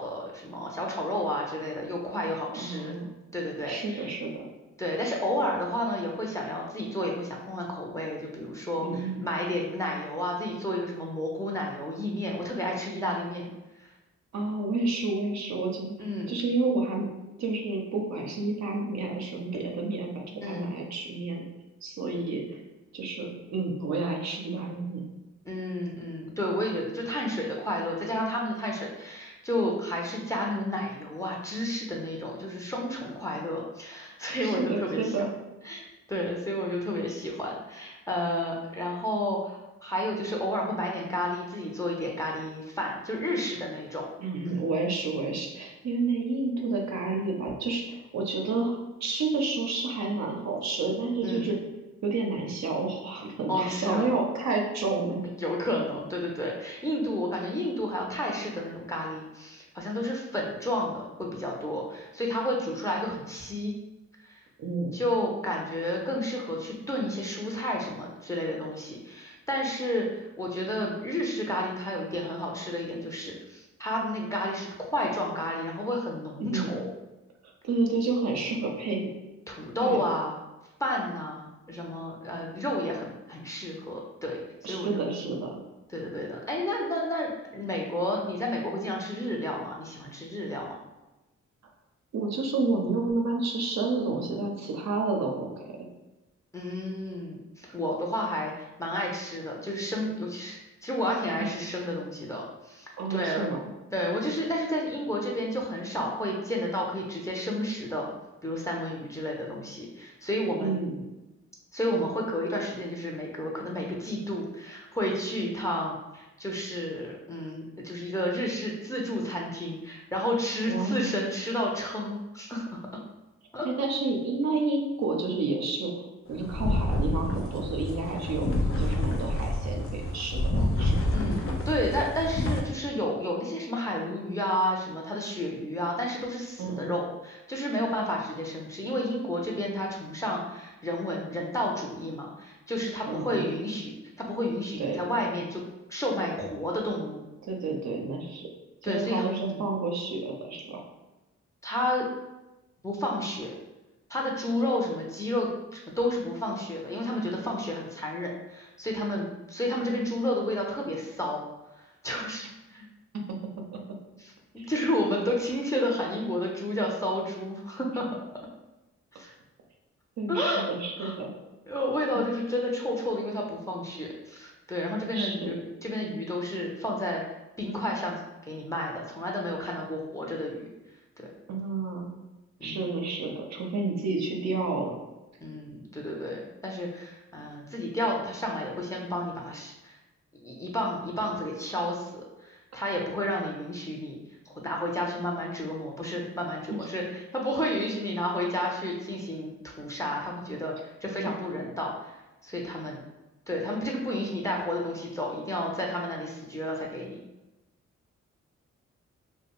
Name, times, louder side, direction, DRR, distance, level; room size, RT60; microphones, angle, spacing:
voice 1, 0.0-2.9 3.3-4.1 4.8-13.5 13.8-13.9 16.0-16.3 20.4-20.7 22.1-22.3 25.4-35.1 35.6-35.8 36.1-44.1 44.4-44.6 51.2-51.5 53.5-54.2 55.4-63.8 64.2-64.4 64.9-76.9 79.5-80.4 80.8-85.0 85.9-90.8 96.5-103.4 103.9-108.1 108.4-110.8 111.7-122.8 123.5-123.7 131.1-145.6 145.9-147.2 148.8-149.7 151.6-152.1 152.8-153.5 154.1-161.4 161.8-162.9 164.2-164.3 164.7-168.1 169.1-169.3 170.3-170.7 171.0-171.2 171.7-177.2 177.6-178.2 178.5-180.7 181.2-181.3 182.6-182.9 185.4-190.0 190.4-194.2 194.5-202.2 202.4-203.0 203.5-207.2, left 1 dB, 10° left, -2 dB, 0.6 m, -31 dB
voice 2, 2.5-3.1 3.7-4.5 8.8-9.2 14.3-16.0 16.3-17.1 17.4-21.4 21.8-22.6 22.9-25.0 34.4-35.3 44.2-51.6 52.0-55.2 64.6-65.0 76.4-76.7 77.6-79.1 79.8-80.0 84.6-85.5 92.1-95.9 101.4-101.5 103.0-103.6 110.6-111.0 120.6-121.1 123.6-126.0 126.3-131.1 136.6-136.9 143.1-143.5 144.8-145.0 147.4-148.5 148.8-150.8 163.1-163.2 163.7-163.8 164.6-164.7 170.2-171.3 172.2-172.4 175.1-175.6 181.5-182.1 182.6-185.0, right 3 dB, 65° right, 1 dB, 0.6 m, -30 dB
sound 1, 126.3-132.6, left 1 dB, 50° left, 0.5 m, -28 dB
2.3 x 2.2 x 2.9 m, 1.0 s
supercardioid pair, 50°, 30 cm